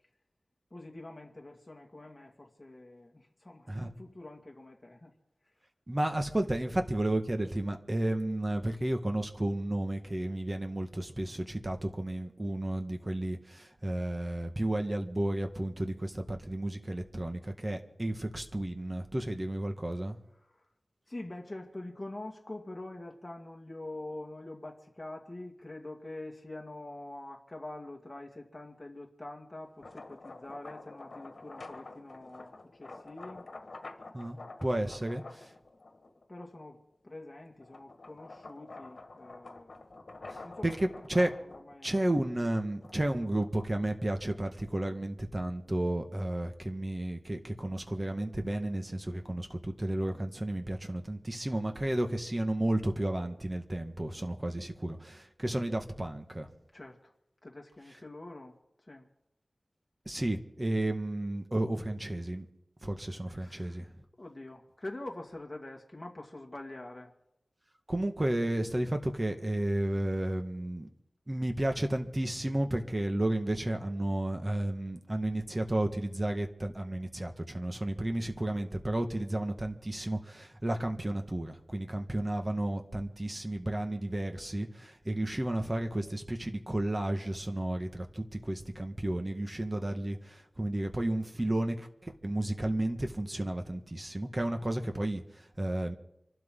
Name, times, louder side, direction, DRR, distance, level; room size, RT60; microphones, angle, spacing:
voice 1, 0.7-5.1 20.4-20.7 21.1-33.4 34.9-35.0 36.3-39.8 40.4-40.8 41.5-42.0 56.7-57.1 57.4-59.1 63.3-63.9 64.2-67.1, left 2 dB, 25° left, 0 dB, 2.1 m, -45 dB
voice 2, 5.9-20.2 34.1-35.5 40.3-40.4 40.6-41.3 41.8-56.5 60.1-62.5 62.8-63.9 67.9-70.9 71.3-96.0, right 1 dB, 30° right, 5 dB, 1.8 m, -32 dB
sound 1, 29.6-36.2 36.8-44.0, left 3 dB, 65° left, 1.8 m, -48 dB
27.0 x 12.5 x 3.9 m, 0.82 s
wide cardioid pair, 65°, 0 cm